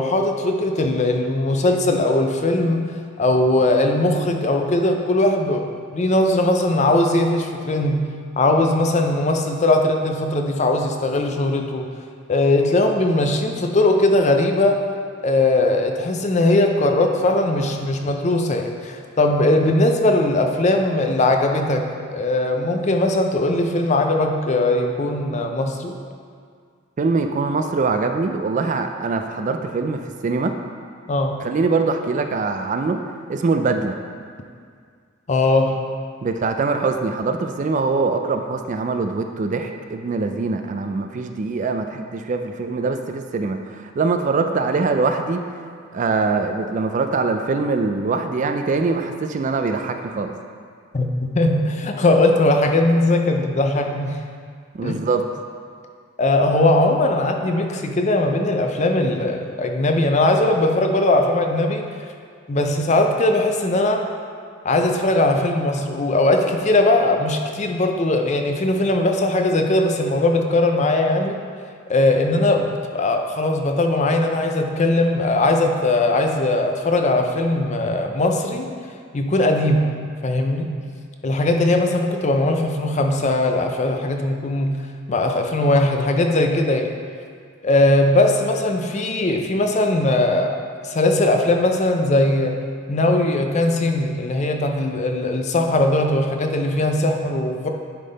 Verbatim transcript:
حاطط فكرة ال- المسلسل أو الفيلم أو المخرج أو كده، كل واحد ب- ليه نظرة، مثلا عاوز يقفش في ترند، عاوز مثلا ممثل طلع ترند الفترة دي فعاوز يستغل شهرته. آه، تلاقيهم ماشيين في طرق كده غريبة. آه، تحس إن هي قرارات فعلا مش مش مدروسة يعني. طب آه، بالنسبة للأفلام اللي عجبتك، آه، ممكن مثلا تقولي فيلم عجبك آه، يكون آه، مصري؟ فيلم يكون مصري وعجبني، والله ع- انا حضرت فيلم في السينما. اه. خليني برضو احكي لك ع- عنه. اسمه البدلة، اه. بتاع تامر حسني. حضرته في السينما، هو واكرم حسني عملوا دويتو ضحك ابن لذينه. انا مفيش دقيقه ما ضحكتش فيها في الفيلم ده، بس في السينما. لما اتفرجت عليها لوحدي، آه لما اتفرجت على الفيلم لوحدي يعني تاني، ما حسيتش ان انا بيضحكني خالص. قلت هو حاجات دي ازاي كانت بتضحكني. بالظبط. آه، هو عموما انا عندي ميكس كده ما بين الافلام ال- الاجنبي. يعني انا عايز اقول لك بتفرج برضه على افلام اجنبي، بس ساعات كده بحس ان انا عايز اتفرج على فيلم مصري. واوقات كتيره بقى، مش كتير برضه يعني، فين وفين لما بيحصل حاجه زي كده، بس الموضوع بيتكرر معايا يعني. آه، ان انا بتبقى خلاص بطالبه معايا ان انا عايز اتكلم، آه، عايز أت- آه، عايز اتفرج على فيلم آه، مصري يكون قديم، فاهمني؟ الحاجات اللي هي مثلا ممكن تبقى معموله في ألفين وخمسة، لا، الحاجات اللي ممكن بقى في ألفين وواحد، حاجات زي كده يعني. آه، بس مثلا في في مثلا آه، سلاسل افلام مثلا زي ناوي كان سيمي، اللي هي بتاعت ال- ال- السحرة دولت، والحاجات اللي فيها سحر وخرافات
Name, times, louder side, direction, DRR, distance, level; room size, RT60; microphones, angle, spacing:
voice 1, 0.0-2.9 3.2-5.7 5.9-8.1 8.4-11.9 12.3-14.8 15.2-26.0 31.1-31.5 35.3-35.8 50.9-54.2 54.8-55.0 56.2-61.9 62.5-64.0 64.6-71.4 71.9-78.7 79.1-79.9 80.2-80.8 81.2-84.8 85.1-86.9 87.6-90.6 90.8-92.6 92.9-97.7, left 2 dB, 35° left, 3 dB, 0.5 m, -19 dB
voice 2, 27.0-30.6 31.4-33.0 33.3-34.0 36.2-45.4 45.9-50.3 54.7-55.2, right 4 dB, 40° right, 6 dB, 0.3 m, -23 dB
9.9 x 3.7 x 3.9 m, 2.1 s
head